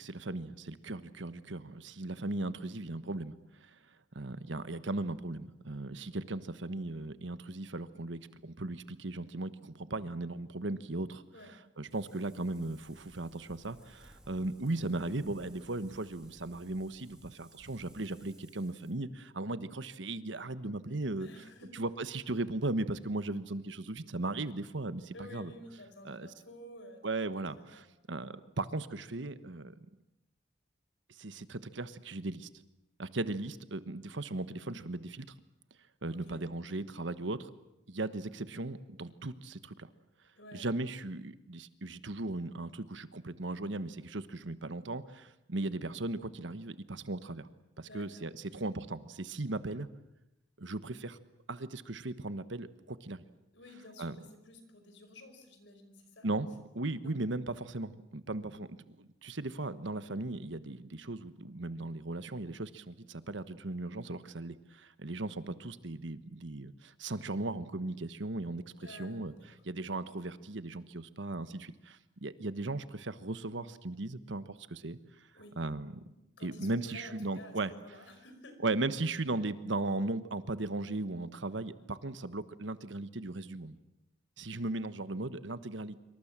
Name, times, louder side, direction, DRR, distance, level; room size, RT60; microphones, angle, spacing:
voice 1, 0.0-3.3 3.6-3.7 4.1-26.3 27.0-27.8 28.1-29.7 31.2-32.5 33.0-35.3 36.0-37.5 37.9-39.9 40.5-47.5 47.8-49.9 50.6-51.2 51.5-53.2 53.7-54.2 56.2-75.0 75.6-76.0 76.4-78.1 78.6-83.8 84.4-86.0, right 2 dB, 70° right, 13 dB, 1.3 m, -37 dB
Wind, 11.9-18.9, right 1 dB, 5° right, 3.0 m, -60 dB
voice 2, 21.2-21.7 25.1-27.3 27.7-27.8 36.1-36.4 40.4-40.7 47.8-48.3 53.5-56.3 57.0-57.1 68.8-69.6 75.4-75.6 76.4-78.6, left 1 dB, 70° left, 7 dB, 5.2 m, -52 dB
26.0 x 24.5 x 7.5 m, 0.91 s
head